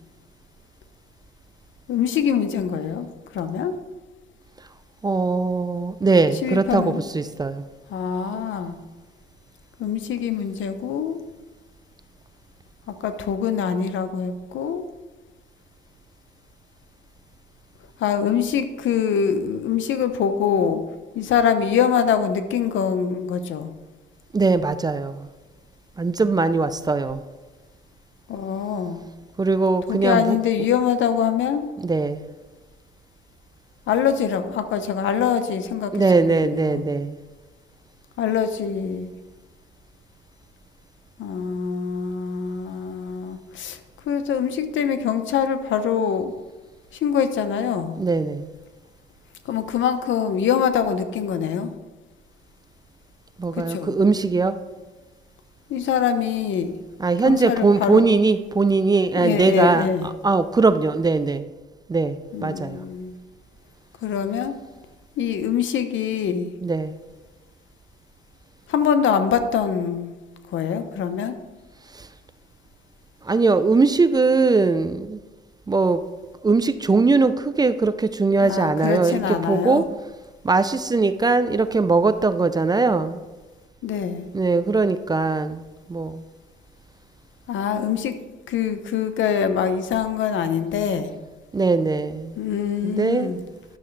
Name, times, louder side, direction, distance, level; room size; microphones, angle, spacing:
voice 1, 1.9-3.1 3.3-3.7 6.4-7.0 7.9-8.8 9.8-11.2 12.9-14.8 18.0-20.8 21.1-23.7 28.3-29.0 29.9-31.7 33.9-36.0 36.4-36.9 38.2-39.1 41.2-43.8 44.0-46.3 46.9-47.9 49.4-51.7 53.5-53.9 55.7-56.7 57.2-58.0 59.2-60.1 62.3-63.2 64.0-64.6 65.2-66.5 68.7-70.1 70.5-71.4 78.4-79.8 83.8-84.3 87.5-88.1 88.5-91.1 92.4-93.4, left 7 dB, 75° left, 0.8 m, -24 dB
voice 2, 5.0-7.6 24.3-25.3 26.0-27.2 29.4-30.4 31.8-32.2 35.9-37.2 48.0-48.5 53.4-54.6 57.0-59.9 60.2-61.5 61.9-62.8 66.6-66.9 71.9-72.1 73.2-75.2 75.7-76.0 76.4-79.8 80.4-83.2 84.3-85.6 85.9-86.2 91.5-92.4 92.8-93.3, right 3 dB, 20° right, 0.4 m, -20 dB
11.0 x 6.8 x 3.2 m
cardioid pair, 90°, 20 cm